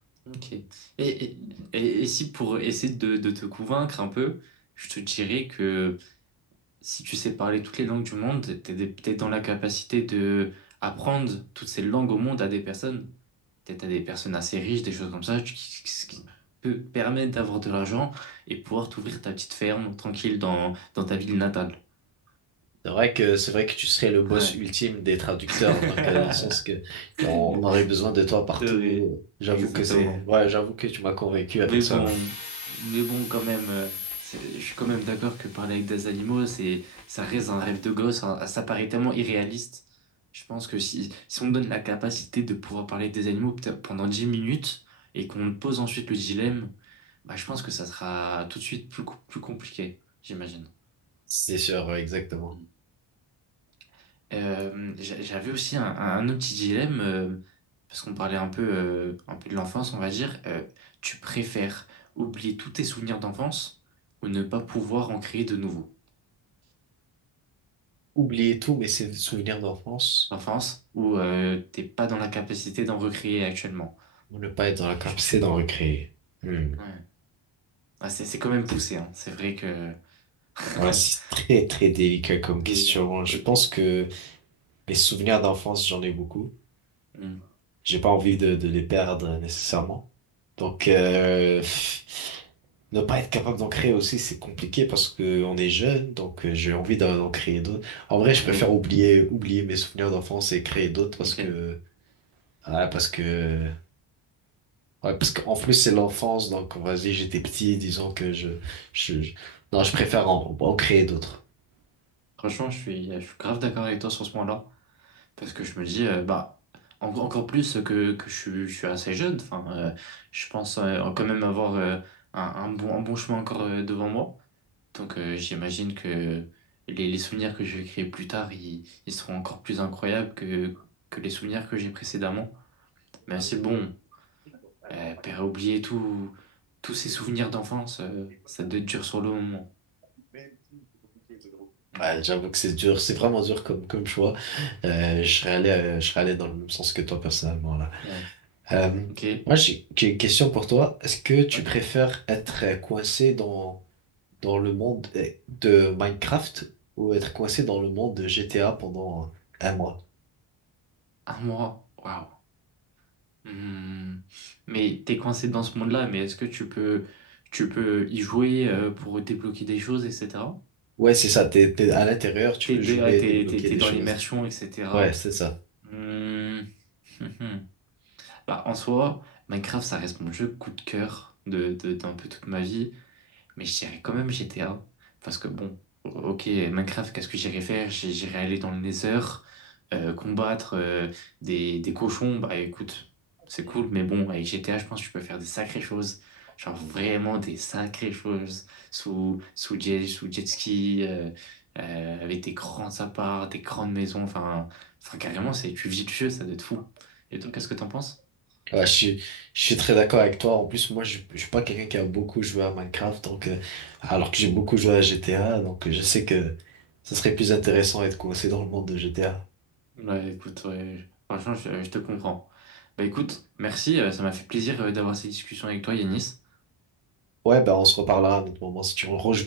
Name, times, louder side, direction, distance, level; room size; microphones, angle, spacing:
voice 1, 0.3-6.1 6.8-13.1 13.7-16.4 16.6-21.8 24.3-24.5 25.5-26.6 27.2-27.9 28.6-29.0 29.5-30.2 31.6-32.3 32.7-39.7 40.3-49.9 50.2-50.7 52.5-52.6 54.3-57.4 57.9-63.7 64.2-65.9 70.3-73.9 75.0-75.1 76.8-77.0 78.0-80.0 80.6-81.4 82.4-82.9 83.3-83.6 87.1-87.4 98.4-98.7 101.2-101.5 112.4-114.7 115.1-116.5 117.0-124.3 124.9-126.5 126.9-130.7 131.1-132.6 133.3-134.0 134.9-136.4 136.8-139.7 141.9-142.2 148.0-148.2 149.2-149.4 151.5-151.7 161.3-162.4 163.4-170.6 172.7-175.1 175.9-176.7 177.1-177.6 178.2-183.0 183.3-184.8 185.2-185.7 186.0-193.0 193.5-208.1 220.0-226.3, right 5 dB, 35° right, 0.5 m, -29 dB
voice 2, 22.8-29.1 29.4-32.1 51.3-52.5 68.2-70.3 74.3-76.1 76.4-76.8 78.7-78.8 80.8-84.4 84.9-86.5 87.8-90.0 90.6-92.4 92.9-101.7 102.6-103.7 105.0-111.4 134.8-135.1 140.3-140.5 141.3-141.4 142.0-148.3 148.7-149.1 149.5-153.7 154.4-156.6 157.0-159.3 159.6-159.9 171.0-174.1 174.9-175.5 208.7-216.5 217.1-219.4 227.4-229.4, right 7 dB, 85° right, 0.6 m, -24 dB
sound 1, 32.1-37.9, left 5 dB, 15° left, 1.3 m, -40 dB
2.7 x 2.1 x 2.3 m
cardioid pair, 70°, 47 cm